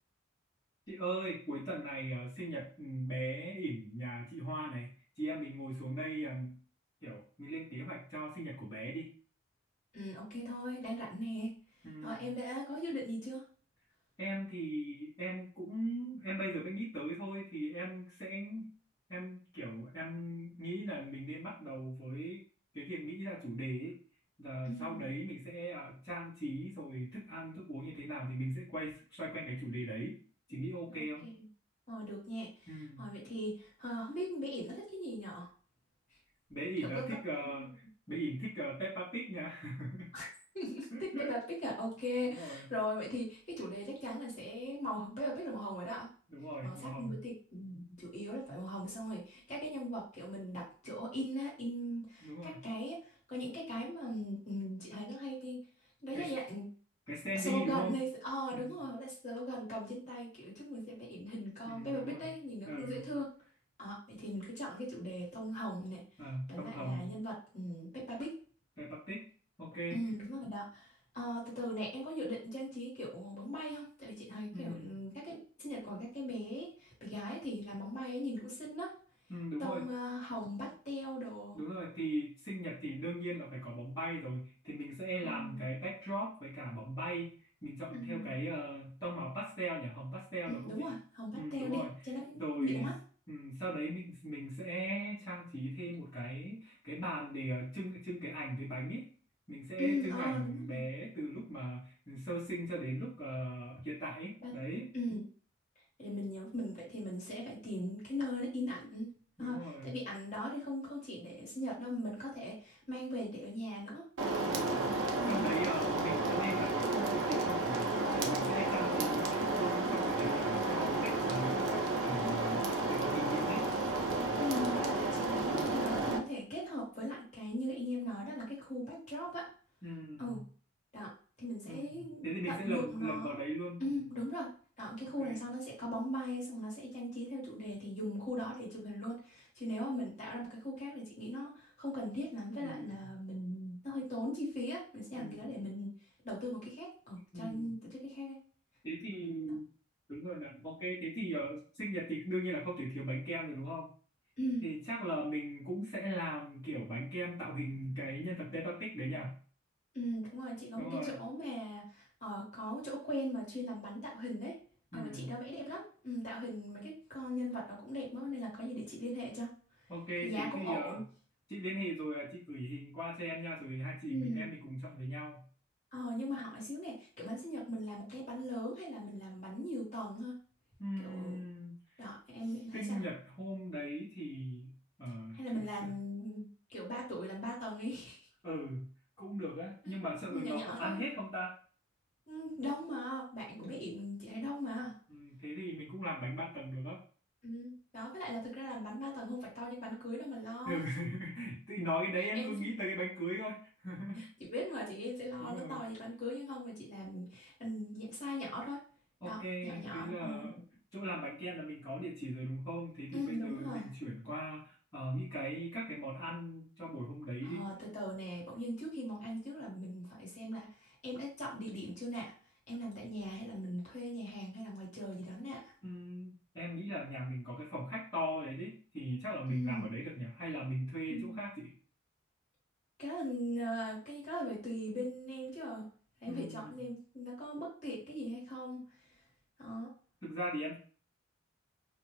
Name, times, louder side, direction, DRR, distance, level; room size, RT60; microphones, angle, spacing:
voice 1, 0.9-6.6 7.0-9.1 11.8-12.3 14.2-18.7 19.1-22.4 22.7-24.0 24.4-30.2 30.5-31.3 32.7-33.1 36.5-37.7 38.1-40.1 40.9-41.3 42.2-42.7 46.3-47.2 52.2-52.6 56.1-56.3 57.1-58.0 58.5-58.8 61.7-62.3 62.6-63.1 66.2-67.1 68.8-69.3 69.6-70.0 74.5-74.9 79.3-79.9 81.5-90.9 91.3-92.0 92.3-92.9 93.3-99.1 99.5-104.9 109.4-110.0 114.4-123.7 129.8-130.4 131.7-134.1 135.2-135.4 142.6-143.1 145.2-145.5 147.3-147.7 148.8-149.7 150.1-153.9 154.6-159.3 160.8-161.2 164.9-165.3 169.9-171.0 171.5-175.4 180.8-182.0 182.7-185.9 188.4-188.9 189.2-191.6 193.6-193.9 195.1-197.0 200.7-204.3 205.4-205.8 209.2-210.6 210.9-217.7 225.8-231.7 236.3-236.8 240.2-240.8, right 1 dB, 20° left, -10 dB, 0.9 m, -40 dB
voice 2, 9.9-11.5 12.0-13.4 24.6-25.1 30.6-31.5 31.9-32.7 33.0-35.5 36.8-37.0 37.6-37.7 40.1-40.3 40.5-46.1 46.6-55.6 56.0-56.6 57.3-63.3 63.8-66.0 66.5-68.3 69.9-78.9 79.6-81.6 85.2-85.6 87.9-88.3 90.5-92.9 99.8-100.8 104.4-104.5 104.9-105.3 106.0-109.1 109.4-114.0 115.2-115.5 124.4-129.5 130.2-130.4 130.9-131.1 131.4-133.4 133.8-134.5 134.8-145.9 146.2-148.4 154.4-154.6 159.9-164.6 164.9-169.5 170.2-171.0 174.1-174.5 175.9-180.4 181.0-181.3 182.0-183.0 185.3-188.3 189.8-190.0 190.3-190.9 192.3-194.9 197.4-200.8 202.3-202.7 204.1-208.8 209.2-210.5 213.1-213.9 217.4-222.3 222.7-225.7 229.5-229.9 231.1-231.4 233.0-235.9 236.2-238.8 239.6-239.9, equal, 40° left, -5 dB, 1.2 m, -40 dB
Forge - Coal burning with fan on close, 114.2-126.2, right 2 dB, 80° right, 0.5 m, -32 dB
2.5 x 2.2 x 3.0 m, 0.41 s
head